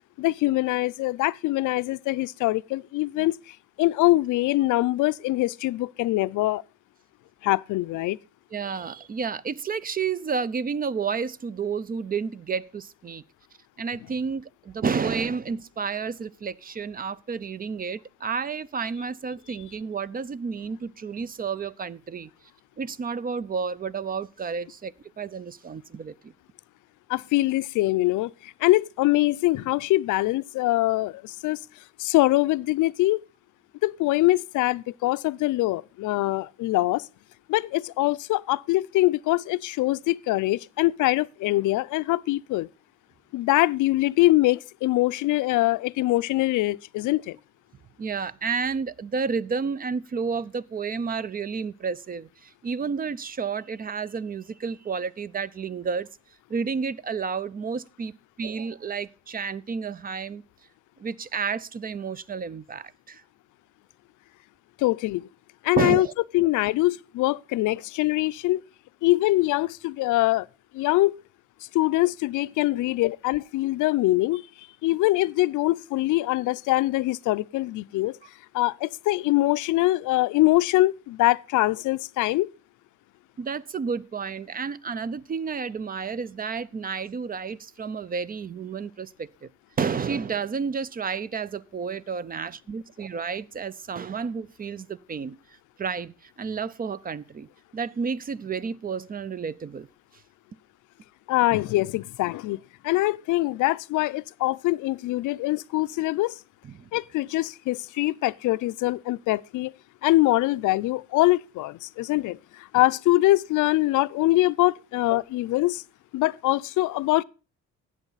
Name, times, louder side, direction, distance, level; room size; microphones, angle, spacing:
voice 1, 0.2-6.6 7.4-8.2 27.1-31.6 32.0-33.2 33.8-37.1 37.5-42.7 43.3-47.4 64.8-65.3 65.6-66.1 66.3-68.6 69.0-70.5 70.7-71.1 71.7-74.4 74.8-78.2 78.5-82.5 101.3-106.3 106.9-109.7 110.0-115.8 116.1-117.2, left 18 dB, 80° left, 0.5 m, -23 dB
voice 2, 8.5-13.2 13.8-22.3 22.8-26.3 48.0-56.1 56.5-58.1 58.4-60.4 61.0-63.2 65.8-66.1 83.4-89.5 89.8-95.4 95.8-99.9 106.6-106.9, right 5 dB, 30° right, 0.4 m, -31 dB
12.5 x 8.5 x 4.0 m
cardioid pair, 90°, 30 cm